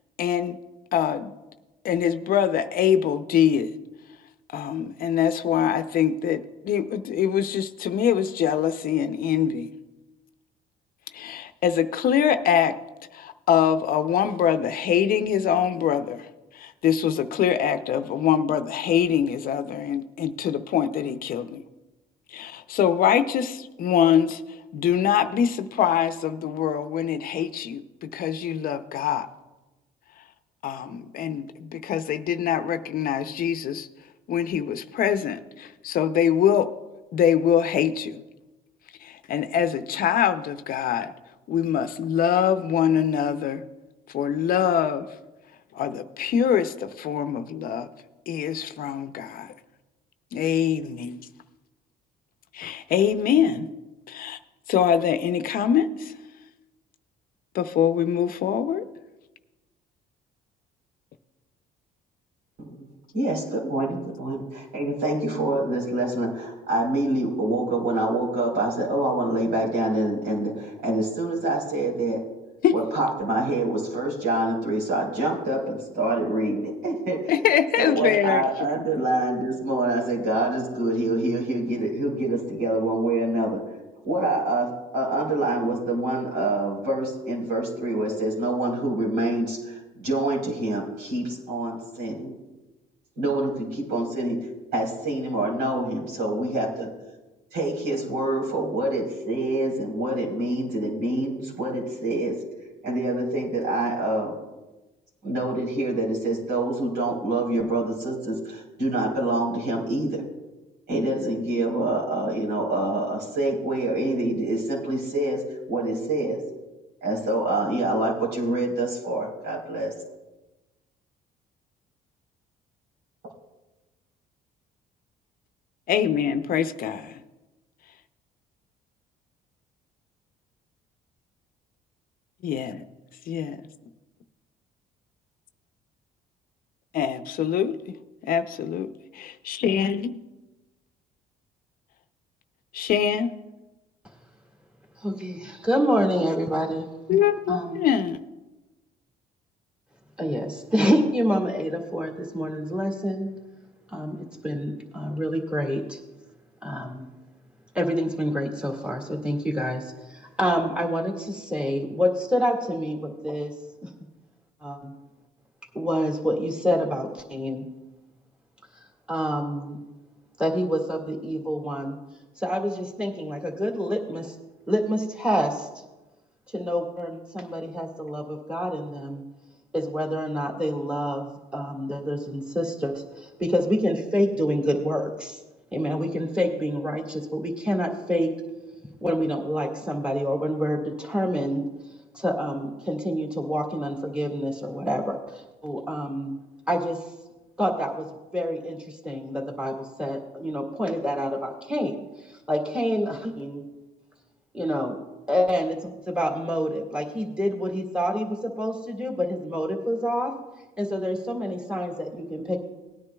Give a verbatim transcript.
and uh, and his brother Abel did. Um, and that's why I think that it, it was just, to me, it was jealousy and envy. As a clear act of uh, one brother hating his own brother, this was a clear act of one brother hating his other, and, and to the point that he killed him. So righteous ones, do not be surprised of the world when it hates you because you love God. Um, and because they did not recognize Jesus when he was present. So they will, they will hate you. And as a child of God, we must love one another, for love, or the purest form of love, is from God. Amen. Amen. So are there any comments before we move forward? Yes, good morning, good morning. And thank you for this lesson. I immediately woke up. When I woke up, I said, oh, I want to lay back down. And, and, and as soon as I said that, what popped in my head was First John three. So I jumped up and started reading it. So what I underlined this morning, I said, God is good. He'll, he'll, he'll, get it, he'll get us together one way or another. What I uh, uh, underlined was the one uh, verse in verse three where it says, no one who remains joined to him keeps on sinning. No one who can keep on sinning has seen him or know him. So we have to take his word for what it says and what it means, and it means what it says. And the other thing that I uh, noted here, that it says, those who don't love your brothers and sisters do not belong to him either. It doesn't give a, a you know a, a segue or anything. It simply says what it says. And so, uh, yeah, I like what you read thus far. God bless. Amen. Praise God. Yes, yes. Absolutely, absolutely. Shan? Shan? Okay. Good morning, everybody. Good morning. Um, uh, yes. Thank you, Mama Ada, for this morning's lesson. Um, it's been uh, really great. Um, everything's been great so far, so thank you guys. Um, I wanted to say what stood out to me with this um, was what you said about Cain, um, that he was of the evil one. So I was just thinking, like a good litmus litmus test to know whether somebody has the love of God in them is whether or not they love um, their brothers and sisters, because we can fake doing good works. Amen. We can fake being righteous, but we cannot fake when we don't like somebody or when we're determined to um, continue to walk in unforgiveness or whatever. So, um, I just thought that was very interesting that the Bible said, you know, pointed that out about Cain. Like Cain, I mean, you know, and it's, it's about motive. Like he did what he thought he was supposed to do, but his motive was off. And so there's so many signs that you can pick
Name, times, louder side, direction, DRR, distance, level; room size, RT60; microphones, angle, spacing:
voice 1, 0.2-0.6 0.9-1.3 1.8-3.7 4.5-9.7 11.1-12.7 13.1-16.3 16.5-21.6 22.3-24.4 24.7-29.3 30.6-33.9 34.3-36.7 37.1-38.2 39.0-41.1 41.5-43.6 44.1-45.0 45.7-47.9 48.3-49.5 50.3-51.3 52.5-53.7 54.1-54.4 54.7-56.1 57.5-58.8 72.6-72.8 77.3-78.8 125.9-127.2 132.4-132.8 133.3-133.6 136.9-137.8 138.3-140.2 142.7-143.3 147.1-148.2, left 9 dB, 60° left, 11 dB, 0.6 m, -24 dB
voice 2, 63.1-72.2 72.7-77.3 77.8-83.6 84.0-92.4 93.2-94.4 94.7-96.9 97.5-102.3 102.8-104.4 105.2-110.2 110.9-116.4 117.0-119.9, right 2 dB, 80° right, -2 dB, 3.9 m, -26 dB
voice 3, 145.0-146.8 147.5-147.8 150.2-153.3 153.9-156.0 156.6-157.1 157.7-163.5 163.8-163.9 164.6-164.9 165.7-167.7 169.1-169.8 170.4-172.0 172.4-174.3 174.7-175.7 176.5-179.2 179.7-185.4 185.7-188.3 189.0-191.6 192.1-196.4 196.7-197.0 197.6-198.1 198.3-202.0 202.2-203.6 204.5-205.0 205.3-210.3 210.8-212.6, equal, 5° right, 1 dB, 2.0 m, -27 dB
19.0 x 9.8 x 2.3 m, 1.1 s
cardioid pair, 110°, 17 cm